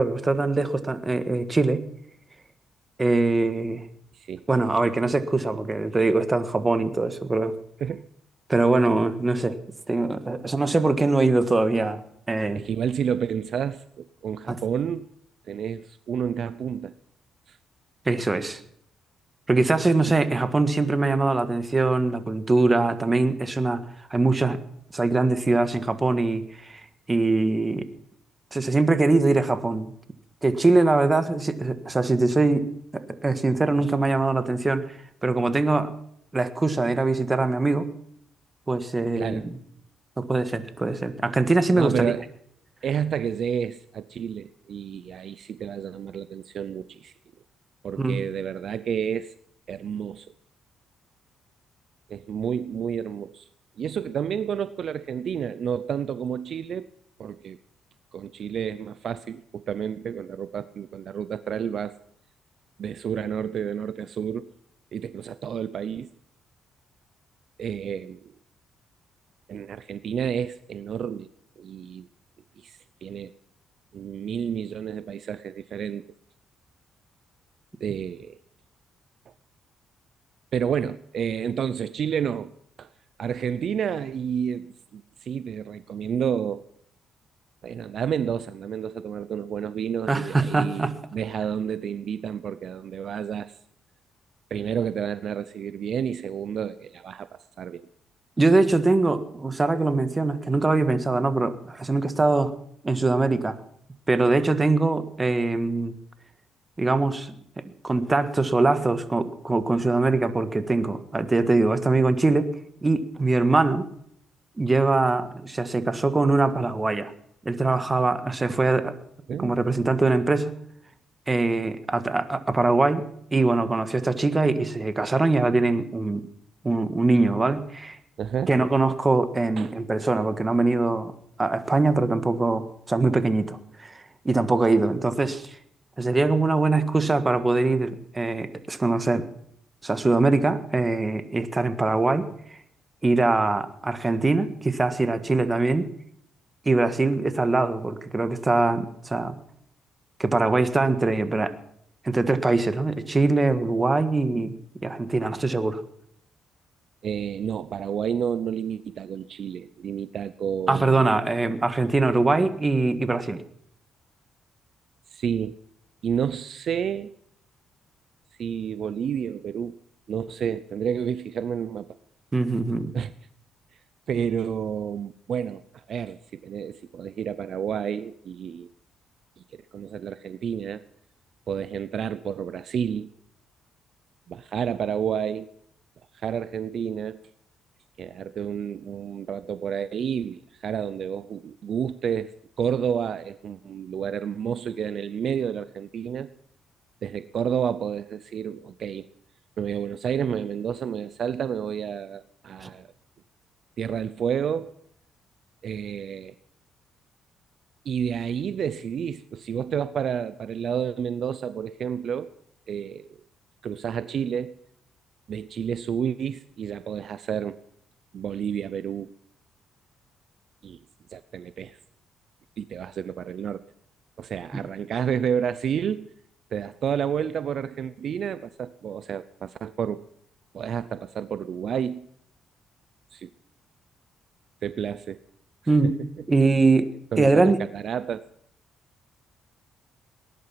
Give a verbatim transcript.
está tan lejos tan- eh, eh, Chile. eh, Sí. bueno, a ver, que no se excusa porque te digo, está en Japón y todo eso, pero, pero bueno, no sé. tengo- o sea, no sé por qué no he ido todavía. Es que eh, igual si lo pensás, con a- Japón tenés uno en cada punta. eso es. Pero quizás, eh, no sé, en Japón siempre me ha llamado la atención la cultura. También es una, hay muchas, o sea, hay grandes ciudades en Japón y, y se- se- siempre he querido ir a Japón. Que Chile, la verdad, si- o sea, si te soy eh, eh, sincero, nunca me ha llamado la atención. Pero como tengo la excusa de ir a visitar a mi amigo, pues eh, Claro. no puede ser, puede ser. Argentina sí me No, pero gustaría. es hasta que llegues a Chile y ahí sí te va a llamar la atención muchísimo. Porque Mm. de verdad que es hermoso. Es muy, muy hermoso. Y eso que también conozco la Argentina, no tanto como Chile, porque con Chile es más fácil, justamente, con la ruta, con la ruta astral vas de sur a norte, de norte a sur, y te cruzas todo el país. Eh, en Argentina es enorme y, y tiene mil millones de paisajes diferentes. Eh, pero bueno, eh, entonces Chile no. Argentina y eh, sí, te recomiendo, bueno, anda a Mendoza, anda a Mendoza a tomarte unos buenos vinos y ahí ves a dónde te invitan porque a donde vayas, primero que te van a recibir bien y segundo que la vas a pasar bien. Yo de hecho tengo, o sea, ahora que lo mencionas, que nunca lo había pensado, ¿no? Pero eso nunca he estado en Sudamérica. Pero de hecho tengo, eh, digamos, eh, contactos o lazos con, con- con Sudamérica porque tengo, eh, ya te digo, este amigo en Chile y mi hermano lleva, o sea, se casó con una paraguaya. Él trabajaba, se fue ¿Eh? como representante de una empresa eh, a, a- a Paraguay y bueno, conoció a esta chica y, y se casaron y ahora tienen un, un- un niño, ¿vale? Que Ajá. no conozco en, en persona porque no han venido a España, pero tampoco, o sea, es muy pequeñito y tampoco he ido. Entonces, sería como una buena excusa para poder ir eh, a conocer, o sea, Sudamérica, eh, y estar en Paraguay, ir a Argentina, quizás ir a Chile también, y Brasil está al lado, porque creo que está, o sea, que Paraguay está entre, Bra- entre tres países, ¿no? Chile, Uruguay y, y Argentina, no estoy seguro. Eh, no, Paraguay no, no limita con Chile, limita Ah, con... perdona, eh, Argentina, Uruguay y, y Brasil. Sí, y no sé si Bolivia o Perú, no sé, tendría que fijarme en el mapa. Ujú, ujú. Pero bueno, a ver, si, tenés, si podés ir a Paraguay y, y querés conocer la Argentina, podés entrar por Brasil, bajar a Paraguay, bajar a Argentina, quedarte un, un rato por ahí, viajar a donde vos gustes. Córdoba es un lugar hermoso y queda en el medio de la Argentina. Desde Córdoba podés decir, ok, me voy a Buenos Aires, me voy a Mendoza, me voy a Salta, me voy a, a Tierra del Fuego. eh, y de ahí decidís, si vos te vas para, para el lado de Mendoza, por ejemplo, eh, cruzás a Chile, de Chile subís y ya podés hacer Bolivia, Perú, y ya te metes y te vas haciendo para el norte. O sea, arrancás desde Brasil, te das toda la vuelta por Argentina, pasás, o sea, pasás por, podés hasta pasar por Uruguay, si te place, Mm. Y, y el conocer las gran, cataratas.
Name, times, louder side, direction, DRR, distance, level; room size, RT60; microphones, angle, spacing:
voice 1, 0.0-1.9 3.0-3.8 4.5-7.5 8.5-9.6 9.9-12.0 12.3-12.6 14.5-14.6 18.0-18.6 19.5-23.8 24.1-24.6 24.9-26.8 27.1-27.9 28.5-29.9 30.4-32.7 32.9-34.9 35.2-35.9 36.3-37.9 38.7-39.6 40.2-42.1 48.0-48.2 90.1-91.0 98.4-102.5 102.8-103.6 104.1-105.9 106.8-112.5 112.8-113.9 114.6-117.1 117.4-118.9 119.3-120.6 121.3-126.3 126.6-128.0 128.5-131.1 131.4-133.9 134.2-135.5 136.0-139.3 139.8-142.3 143.0-145.9 146.6-149.4 150.2-151.5 152.0-155.8 160.7-163.4 172.3-172.9 202.6-202.7 235.7-236.0 236.3-236.9 237.2-237.6, right 3 dB, 25° right, 11 dB, 1.6 m, -22 dB
voice 2, 4.1-4.4 7.8-8.1 12.6-15.1 15.5-16.9 17.5-17.6 20.1-20.2 39.2-39.5 41.7-42.2 42.8-47.1 47.8-49.3 49.7-50.3 52.1-53.5 53.8-56.9 57.2-57.6 58.1-61.9 62.8-64.5 64.9-66.1 67.6-68.3 69.5-71.3 71.6-72.1 72.6-73.3 73.9-76.0 77.8-78.4 80.5-82.5 82.8-82.9 83.2-86.6 87.6-93.6 94.5-97.9 119.3-119.6 128.2-128.5 129.6-129.7 157.0-161.1 165.1-165.6 166.0-167.1 168.4-169.8 170.1-171.9 172.9-173.1 174.1-178.7 179.5-180.8 181.5-183.1 184.3-185.5 186.1-187.2 188.0-196.3 197.0-199.1 199.6-202.9 203.8-204.7 205.6-206.4 207.9-212.3 212.7-213.1 213.6-214.5 215.3-217.6 218.1-219.1 220.6-220.8 221.1-221.8 222.6-223.6 224.2-226.1 226.5-230.0 230.5-232.0 233.1-233.3 234.6-235.2 235.8-235.9 237.1-238.2, right 8 dB, 60° right, 15 dB, 0.6 m, -30 dB
19.5 x 11.0 x 5.8 m, 0.69 s
cardioid pair, 90°, 0 cm